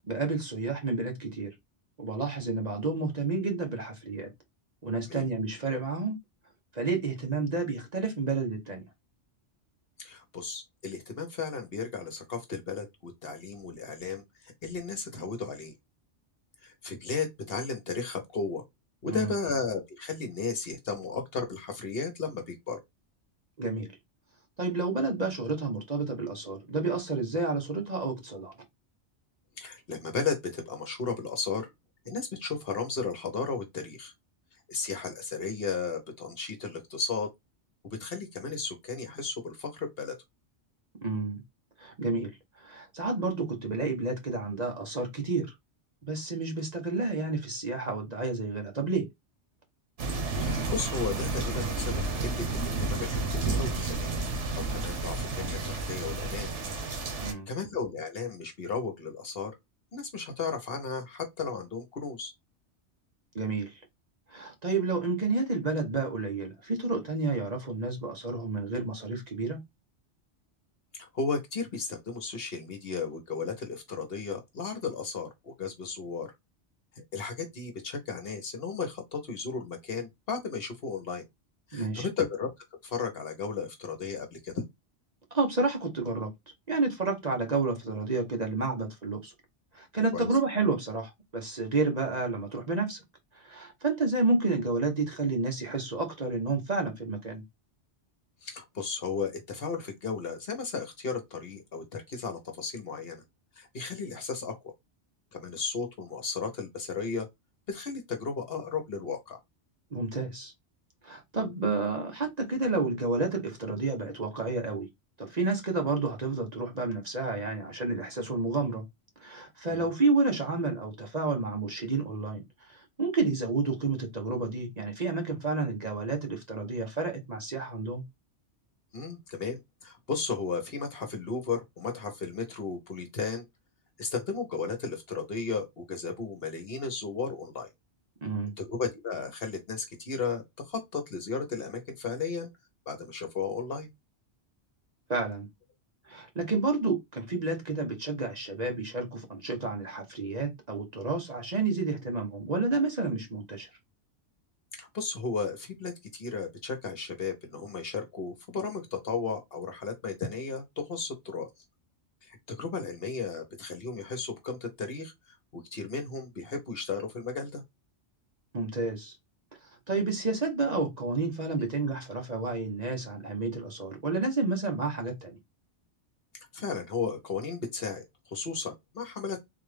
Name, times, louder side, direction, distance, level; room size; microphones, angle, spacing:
voice 1, 0.0-1.5 2.0-4.3 4.8-6.2 6.7-8.8 19.1-19.3 23.6-23.9 24.6-28.5 41.0-41.4 41.8-45.5 46.0-49.1 57.2-57.5 63.3-63.8 64.3-69.6 81.7-82.1 85.3-86.3 86.7-89.3 89.7-93.0 93.3-97.4 109.9-110.5 111.0-114.9 115.2-118.8 119.2-128.0 138.2-138.5 145.1-145.5 146.1-153.7 168.5-169.1 169.9-175.3, right 3 dB, 40° right, 1.0 m, -30 dB
voice 2, 10.0-15.7 16.6-18.6 19.0-22.8 29.6-31.7 32.1-34.1 34.7-37.3 38.0-40.2 50.4-51.9 52.2-54.1 54.5-56.5 57.2-59.5 59.9-62.3 71.0-76.3 77.0-81.3 81.7-82.5 82.8-84.6 90.1-90.3 98.4-103.2 103.6-104.6 105.3-107.3 107.7-109.4 119.7-119.9 128.9-133.4 134.0-137.7 138.6-142.5 142.9-143.9 154.7-161.5 162.3-165.1 165.5-167.6 176.5-179.4, left 5 dB, 60° left, 1.1 m, -34 dB
sound 1, 50.0-57.3, right 3 dB, 85° right, 1.3 m, -31 dB
3.9 x 2.5 x 3.3 m
omnidirectional pair, 1.2 m